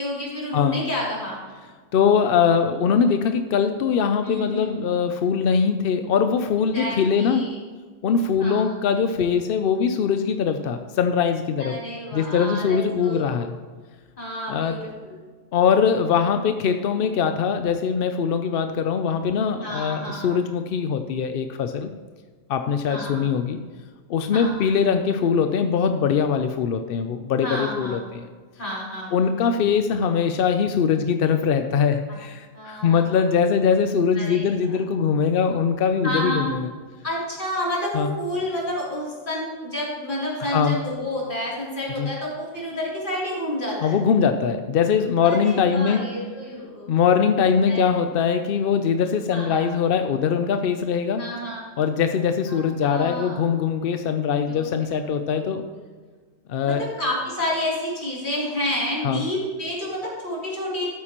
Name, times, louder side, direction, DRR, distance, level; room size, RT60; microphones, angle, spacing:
voice 1, 0.0-1.4 4.2-4.8 6.7-7.6 8.4-8.8 11.6-13.4 14.2-14.8 15.0-15.2 19.6-20.4 22.9-23.3 24.3-24.7 27.4-28.1 28.6-29.1 29.4-29.5 32.1-32.2 32.5-33.1 34.1-34.5 36.0-36.5 37.0-44.0 45.2-46.9 47.7-47.9 49.3-49.6 51.2-51.7 52.5-53.4 54.4-54.7 55.3-55.4 55.7-55.8 56.6-60.9, left 1 dB, 35° left, -6 dB, 3.3 m, -30 dB
voice 2, 1.9-7.5 8.0-11.8 12.1-13.5 14.5-14.8 15.5-21.9 22.5-23.6 24.1-28.2 29.1-36.7 37.9-38.1 40.4-40.8 42.0-42.1 43.8-46.1 46.9-51.2 51.8-55.7 56.5-56.9 59.0-59.3, left 6 dB, 60° left, 7 dB, 0.6 m, -22 dB
13.0 x 8.5 x 3.0 m, 1.5 s
omnidirectional pair, 1.4 m